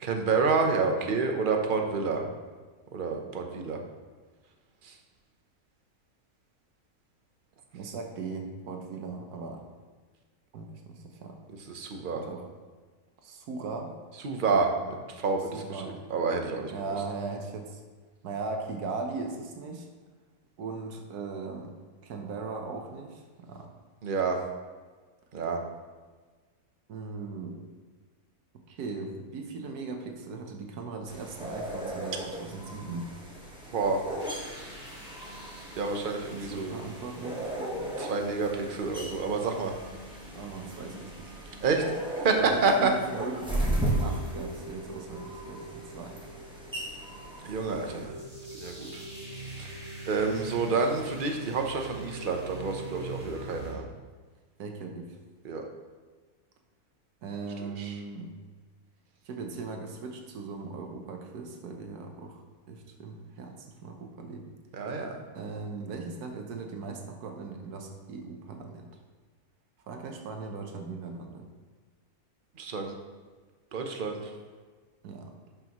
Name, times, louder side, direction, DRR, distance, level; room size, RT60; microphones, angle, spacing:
voice 1, 0.0-2.3 2.9-3.8 4.8-4.9 11.7-12.2 14.2-15.8 16.1-16.9 24.0-24.4 25.3-25.6 33.7-34.0 35.8-36.8 38.0-39.7 41.6-41.8 42.2-42.9 47.4-48.1 48.6-49.0 49.6-49.7 50.1-53.9 55.4-55.6 57.8-57.9 64.7-65.2 72.6-73.0 73.7-74.3, right 4 dB, 40° right, 3 dB, 0.8 m, -28 dB
voice 2, 7.7-9.6 10.5-11.4 12.1-12.5 13.2-14.0 15.5-16.0 16.7-17.8 18.2-19.9 20.6-21.7 22.0-23.7 26.9-27.7 28.7-33.1 36.4-37.9 40.3-41.3 42.4-46.2 54.6-55.2 57.2-58.3 59.2-62.4 62.7-64.5 65.3-68.9 69.8-71.5 75.0-75.3, right 4 dB, 80° right, 3 dB, 1.5 m, -38 dB
sound 1, 31.1-48.1, right 1 dB, 5° right, 1.1 m, -36 dB
sound 2, 34.2-53.7, right 2 dB, 25° right, 2.0 m, -45 dB
11.5 x 5.4 x 3.0 m, 1.4 s
omnidirectional pair, 1.6 m